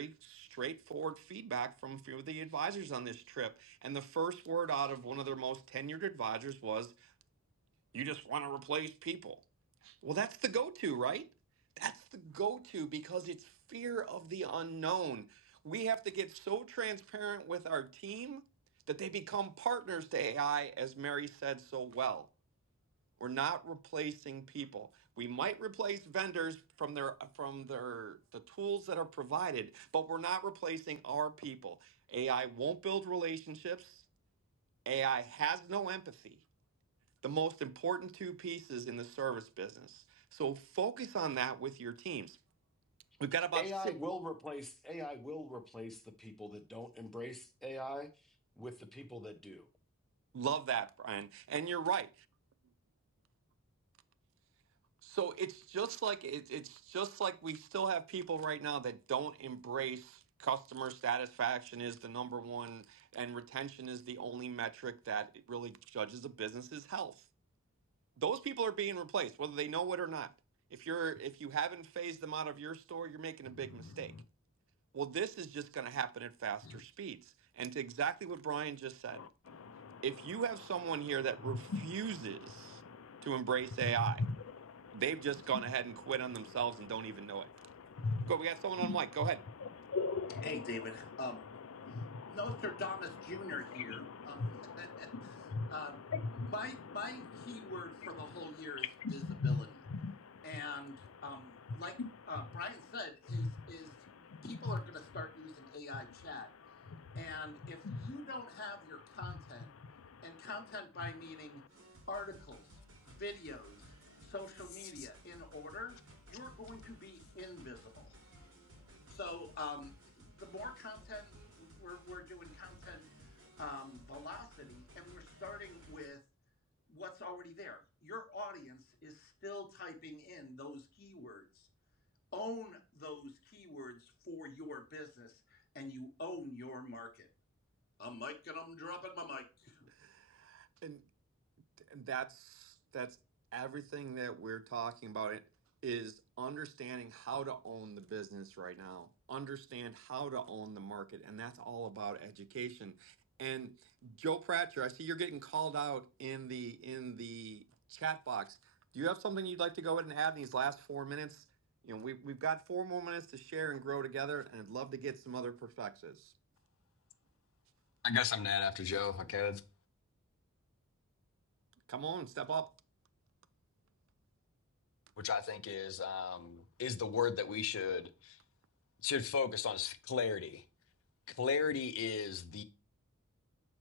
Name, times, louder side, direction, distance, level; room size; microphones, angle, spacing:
voice 1, 0.0-6.9 7.9-9.4 9.8-11.3 11.8-15.3 15.6-18.4 18.9-22.3 23.2-24.9 25.2-34.0 34.9-36.4 37.2-40.0 40.3-42.4 43.2-43.9 50.3-52.1 55.0-67.1 68.2-70.3 70.7-74.1 74.9-77.2 77.6-79.2 80.0-82.8 83.2-84.2 84.9-87.5 88.3-89.4 140.0-140.1 140.4-141.0 141.9-143.2 143.5-145.4 145.8-153.1 153.4-153.8 154.0-157.6 157.9-158.6 158.9-161.4 161.8-166.3 171.9-172.7, right 7 dB, 65° right, 0.4 m, -38 dB
voice 2, 43.5-48.1 48.6-49.7, equal, ahead, 0.6 m, -44 dB
voice 3, 73.5-74.2 79.1-80.1 81.1-81.2 81.4-83.3 83.8-85.0 87.2-88.3 88.8-89.3 89.6-90.9 91.2-92.6 93.3-96.5 97.0-98.3 99.0-99.6 99.8-100.6 101.7-102.1 103.3-104.8 106.7-107.3 107.8-108.1 109.7-110.5 111.6-111.7 168.0-169.6 175.2-178.4 179.0-180.6 181.3-182.6, left 5 dB, 75° left, 0.5 m, -38 dB
voice 4, 90.4-91.4 92.3-94.4 94.8-96.0 96.5-98.8 99.1-99.7 100.4-101.9 102.3-106.5 107.1-109.7 110.2-111.6 112.1-112.6 113.1-113.8 114.2-116.0 116.3-118.1 119.1-119.9 120.3-126.2 126.9-131.7 132.3-137.3 138.0-139.9, left 2 dB, 45° left, 0.9 m, -45 dB
sound 1, 111.7-126.1, equal, 85° right, 2.7 m, -58 dB
7.5 x 4.4 x 3.0 m
head